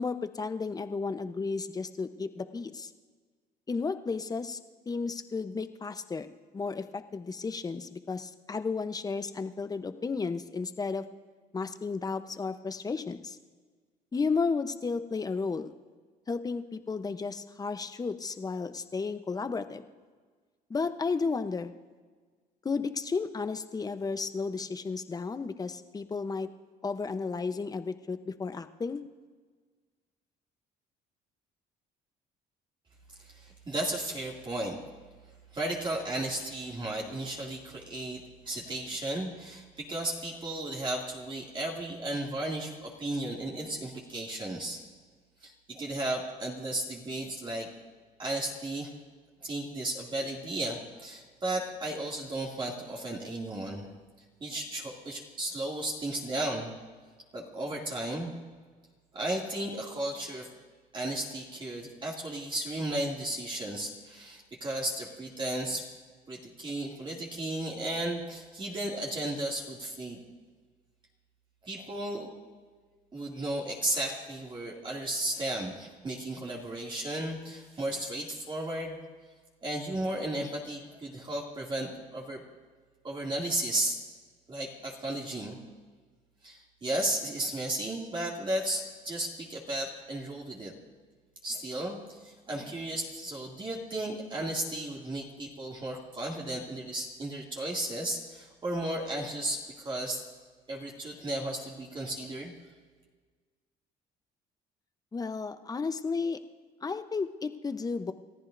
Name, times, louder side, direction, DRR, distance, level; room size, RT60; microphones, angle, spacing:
voice 1, 0.0-2.9 3.7-4.6 4.9-6.3 6.5-11.0 11.5-13.4 14.1-15.7 16.3-19.8 20.7-21.7 22.6-26.5 26.8-29.0 105.1-106.4 106.8-108.1, left 4 dB, 20° left, 10 dB, 0.8 m, -33 dB
voice 2, 33.2-34.8 35.5-44.8 45.4-47.7 48.2-48.9 49.4-53.9 54.4-56.7 57.3-58.3 59.1-60.5 60.9-65.9 66.3-70.2 71.6-72.3 73.1-79.0 79.6-82.4 83.0-84.0 84.5-85.6 86.4-90.7 91.4-100.2 100.7-102.6, right 1 dB, 30° right, -3 dB, 2.4 m, -34 dB
29.5 x 14.0 x 2.6 m, 1.5 s
cardioid pair, 110°, 17 cm